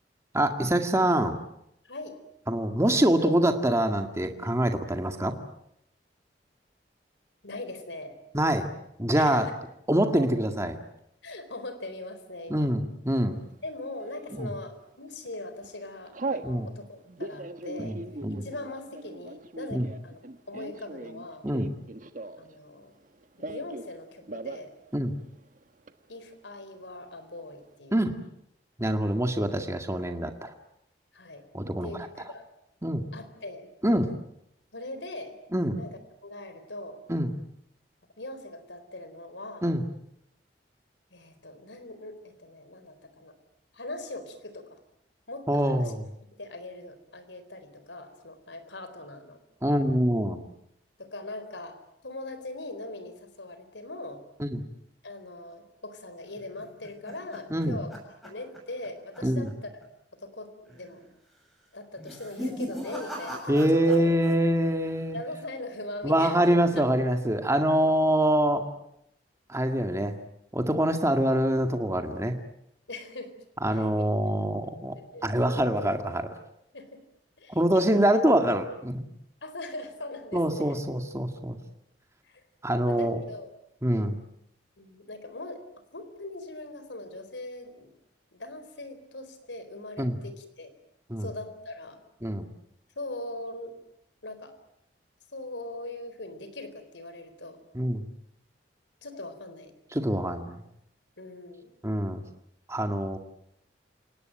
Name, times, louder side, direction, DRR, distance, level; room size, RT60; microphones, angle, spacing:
voice 1, 0.3-1.4 2.5-5.3 8.3-8.7 9.0-9.5 9.9-10.8 12.5-13.3 14.4-14.5 16.4-16.7 17.8-18.4 19.7-19.9 21.4-21.7 24.9-25.1 27.9-28.2 28.8-30.5 31.5-31.9 32.8-33.0 33.8-34.1 35.5-35.8 37.1-37.3 39.6-39.8 45.5-46.0 49.6-50.4 54.4-54.6 57.5-57.8 59.2-59.5 63.5-65.2 66.0-68.7 69.5-70.2 70.5-72.4 73.6-75.0 75.2-76.3 77.5-79.0 80.3-81.6 82.6-83.2 83.8-84.2 90.0-90.2 91.1-91.3 92.2-92.5 97.7-98.0 99.9-100.6 101.8-102.2 102.7-103.2, right 1 dB, 15° right, 5 dB, 2.0 m, -25 dB
voice 2, 1.8-2.2 7.4-8.2 9.1-9.5 11.2-12.7 13.6-18.0 18.4-20.2 20.5-21.5 22.4-23.0 23.4-24.8 26.1-28.0 31.1-31.5 31.8-32.5 33.1-33.7 34.7-35.4 35.8-37.0 38.2-39.7 41.1-43.4 43.7-44.8 45.3-45.9 46.4-49.4 51.0-54.2 55.0-58.0 58.2-59.7 60.2-61.1 61.7-64.0 65.1-66.8 72.9-73.4 73.7-74.5 75.0-75.3 76.7-77.0 77.4-78.0 79.4-80.8 82.2-82.4 82.9-83.5 84.8-85.6 85.9-87.9 88.3-90.7 91.2-92.0 93.0-93.8 94.2-94.6 95.3-97.6 99.0-99.7 101.2-101.7, left 2 dB, 90° left, 10 dB, 4.3 m, -41 dB
Telephone, 14.0-14.5 15.1-15.3 15.6-16.5 17.1-22.6 22.8-23.9 24.2-24.7 25.0-25.1 25.3-25.9, right 2 dB, 45° right, 1.4 m, -39 dB
sound 1, 56.4-58.9 59.1-59.5 59.8-59.9 60.7-61.1 61.9-64.4 64.6-65.2, equal, ahead, 7.6 m, -39 dB
29.5 x 18.5 x 9.1 m, 0.79 s
head